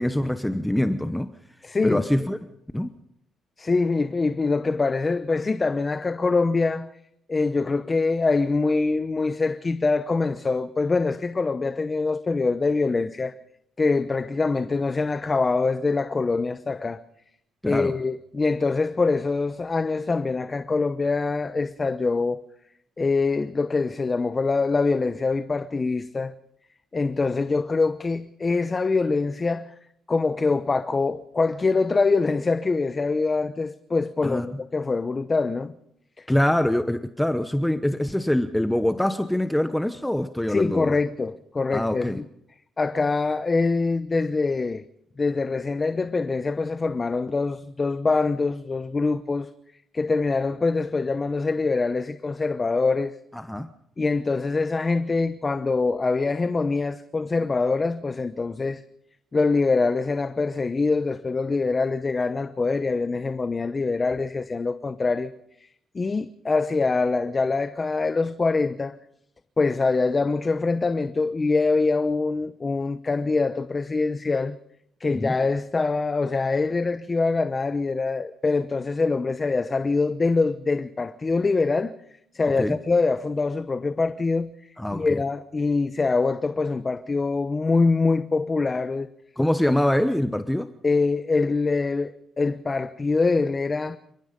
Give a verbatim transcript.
esos resentimientos, ¿no? Pero Sí, así fue, ¿no? sí, y, y- y lo que parece, pues sí, también acá Colombia, eh, yo creo que ahí muy, muy cerquita comenzó, pues bueno, es que Colombia ha tenido unos periodos de violencia que prácticamente no se han acabado desde la colonia hasta acá. Claro. Eh, y entonces por esos años también acá en Colombia estalló eh, lo que se llamó fue la, la violencia bipartidista. Entonces yo creo que esa violencia como que opacó cualquier otra violencia que hubiese habido antes, pues por lo Ajá. mismo que fue brutal, ¿no? Claro, yo, eh, claro, súper in- ¿ese ese es el, el Bogotazo tiene que ver con eso o estoy Sí, hablando? correcto, Ah, correcto. ok. Es- Acá eh, desde, desde recién la independencia pues se formaron dos, dos bandos, dos grupos que terminaron pues después llamándose liberales y conservadores. Ajá. Y entonces esa gente cuando había hegemonías conservadoras pues entonces los liberales eran perseguidos, después los liberales llegaban al poder y habían hegemonías liberales y hacían lo contrario. Y hacia la- ya la década de los cuarenta pues había ya mucho enfrentamiento y había un, un candidato presidencial que Ujú. ya estaba, o sea, él era el que iba a ganar y era, pero entonces el hombre se había salido de los, del Partido Liberal, se Ok. había salido, había fundado su propio partido Ah, y ok. era, y se ha vuelto pues un partido muy, muy popular. ¿Cómo se llamaba él y el partido? Eh, el, eh, el partido de él era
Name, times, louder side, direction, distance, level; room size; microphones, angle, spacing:
voice 1, 0.0-1.3 1.8-2.4 2.7-3.0 17.6-17.9 34.2-34.5 36.3-40.9 41.7-42.2 53.3-53.7 75.1-75.3 82.6-82.8 84.8-85.1 89.4-90.7, left 1 dB, 5° left, 1.0 m, -24 dB
voice 2, 1.6-2.0 3.6-6.9 7.3-13.3 13.8-17.0 17.6-22.4 23.0-26.3 26.9-29.7 30.1-35.7 36.2-36.3 40.5-42.3 42.8-44.8 45.2-49.5 49.9-53.1 54.0-58.8 59.3-65.3 65.9-69.0 69.6-74.6 75.0-81.9 82.3-84.5 84.9-89.1 90.8-94.0, left 3 dB, 30° left, 0.9 m, -24 dB
30.0 x 16.5 x 5.3 m
cardioid pair, 90°, 0 cm